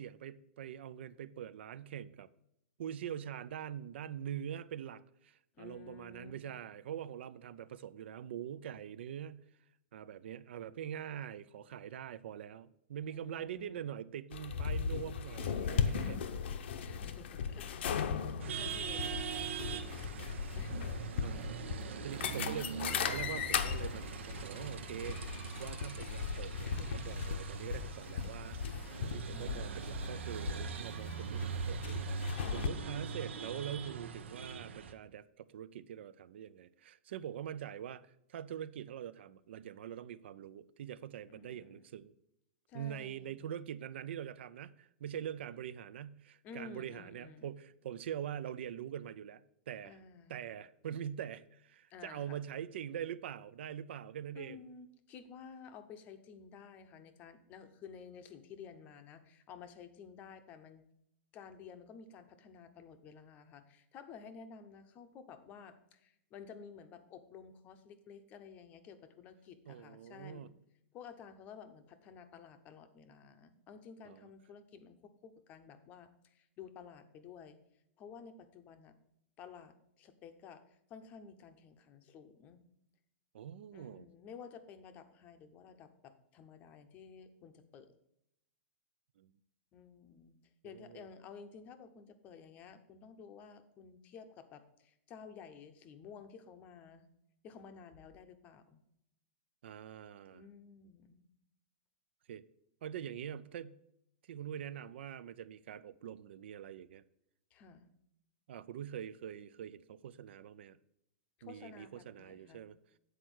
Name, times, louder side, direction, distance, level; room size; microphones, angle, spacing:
voice 1, 0.0-2.3 2.8-9.4 9.9-16.2 19.7-19.8 21.2-21.6 22.0-28.6 29.0-31.8 32.2-42.1 42.7-50.0 50.3-54.6 69.7-70.5 74.0-74.3 83.3-84.1 89.2-89.3 90.6-91.1 99.6-100.4 102.3-102.4 102.8-103.8 104.3-107.0 108.5-110.8 111.4-112.8, right 9 dB, 70° right, 0.4 m, -44 dB
voice 2, 5.6-6.3 13.1-13.8 16.8-20.1 20.5-20.9 29.3-30.0 32.4-33.1 41.3-41.9 42.7-43.4 46.4-47.5 49.8-50.4 51.9-52.4 54.3-60.8 61.3-70.5 70.9-77.6 78.0-78.9 79.4-82.6 83.7-87.9 89.7-90.3 90.6-97.0 97.4-98.8 100.3-101.2 107.5-107.9 111.4-112.7, left 6 dB, 25° left, 0.6 m, -53 dB
sound 1, 14.3-32.7, left 7 dB, 70° left, 0.7 m, -38 dB
sound 2, 18.4-34.9, right 5 dB, 85° right, 0.8 m, -42 dB
8.1 x 4.5 x 6.0 m
supercardioid pair, 160°, 6 cm